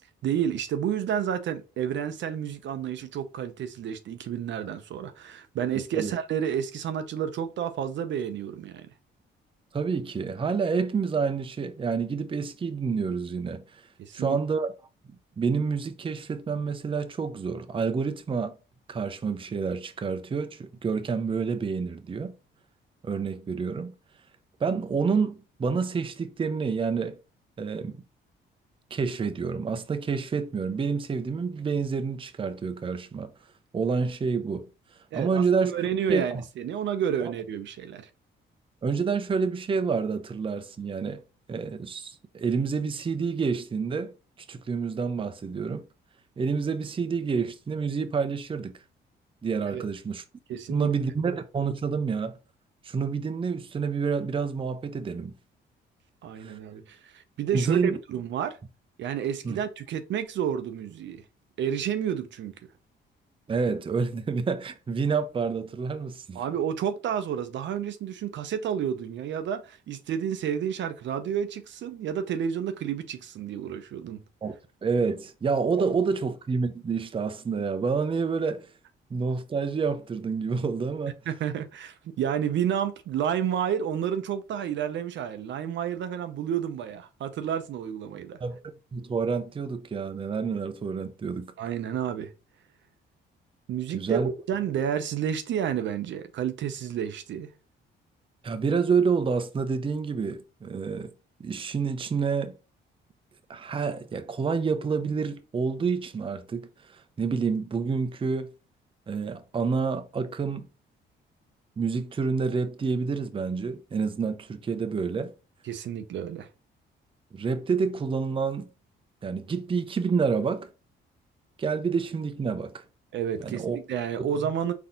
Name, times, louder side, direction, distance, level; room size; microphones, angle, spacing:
voice 1, 0.2-8.9 14.0-14.4 35.1-38.1 49.7-49.9 50.5-50.9 56.2-58.6 59.0-61.2 61.6-62.6 66.3-74.2 81.3-88.4 91.6-92.3 93.7-97.5 115.7-116.5 123.1-124.7, right 9 dB, 70° right, 0.6 m, -30 dB
voice 2, 9.7-13.8 14.1-14.7 15.4-18.6 18.9-22.3 23.0-23.9 24.6-27.2 27.6-28.0 28.9-33.3 33.7-34.7 35.1-35.7 36.1-36.4 37.2-37.3 38.8-41.2 41.5-44.1 44.5-45.8 46.4-48.7 49.4-50.2 50.7-52.4 52.8-55.3 56.4-56.6 57.5-58.0 59.4-59.6 63.5-66.4 74.4-74.5 74.8-78.7 79.1-81.2 88.4-88.6 88.9-91.5 93.9-94.3 98.4-101.1 101.4-102.5 103.5-108.5 109.1-110.7 111.8-115.3 117.3-118.7 119.2-120.7 121.6-122.8 123.4-123.8 124.2-124.5, right 5 dB, 25° right, 0.5 m, -28 dB
4.1 x 2.8 x 3.7 m
cardioid pair, 90°, 20 cm